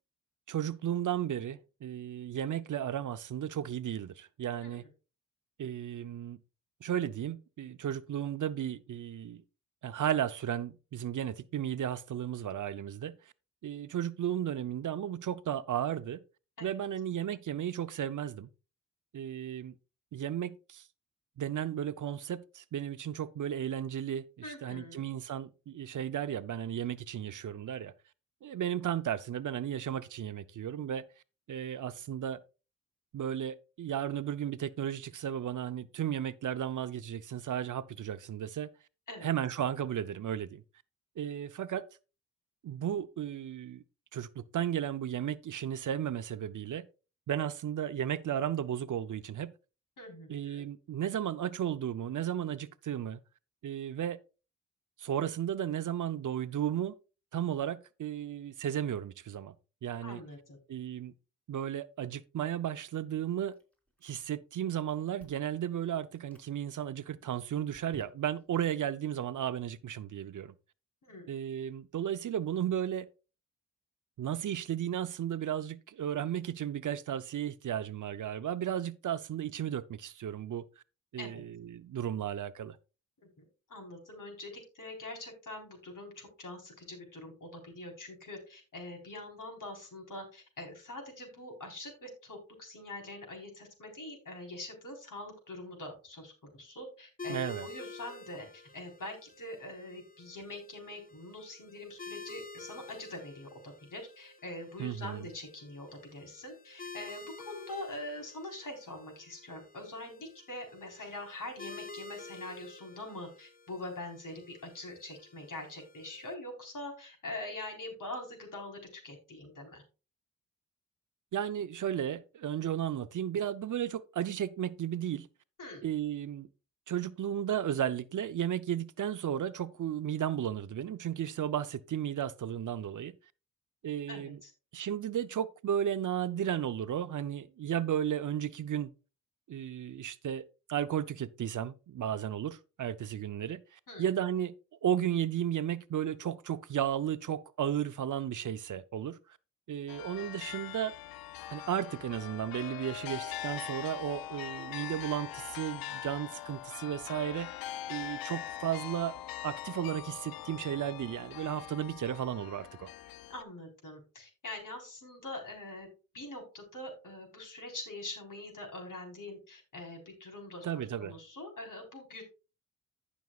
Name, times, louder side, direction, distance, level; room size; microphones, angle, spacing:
voice 1, 0.5-4.8 5.6-6.4 6.8-9.4 9.8-13.2 13.6-16.2 16.6-18.5 19.1-19.7 20.1-20.8 21.4-27.9 28.4-31.0 31.5-32.4 33.1-38.7 39.2-40.6 41.2-41.8 42.6-43.8 44.1-46.9 47.3-49.5 50.3-53.2 53.6-54.2 55.0-56.9 57.3-59.5 59.8-60.2 60.7-61.1 61.5-63.5 64.0-70.5 71.3-73.1 74.2-80.6 81.1-82.8 97.3-97.7 104.8-105.2 121.3-125.3 125.8-126.5 126.9-133.1 133.8-134.4 134.7-138.9 139.5-144.5 144.8-149.2 149.7-150.9 151.5-159.1 159.4-162.9 170.6-171.1, right 10 dB, 60° right, 0.6 m, -34 dB
voice 2, 24.4-25.0 39.1-39.3 50.0-50.6 60.0-60.6 71.0-71.3 81.2-81.4 83.4-83.5 83.7-119.8 125.6-125.8 134.1-134.5 143.9-144.0 163.3-165.9 166.1-170.6 171.0-172.2, left 1 dB, 65° left, 4.1 m, -44 dB
Chewing mastication, 63.5-64.4 64.7-65.6 66.1-66.5 67.1-68.5, right 1 dB, 5° left, 3.8 m, -58 dB
sound 1, 97.2-116.3, left 4 dB, 25° left, 0.9 m, -50 dB
sound 2, 149.9-163.4, left 12 dB, 80° left, 0.5 m, -42 dB
15.0 x 6.2 x 2.4 m
supercardioid pair, 50°, 35 cm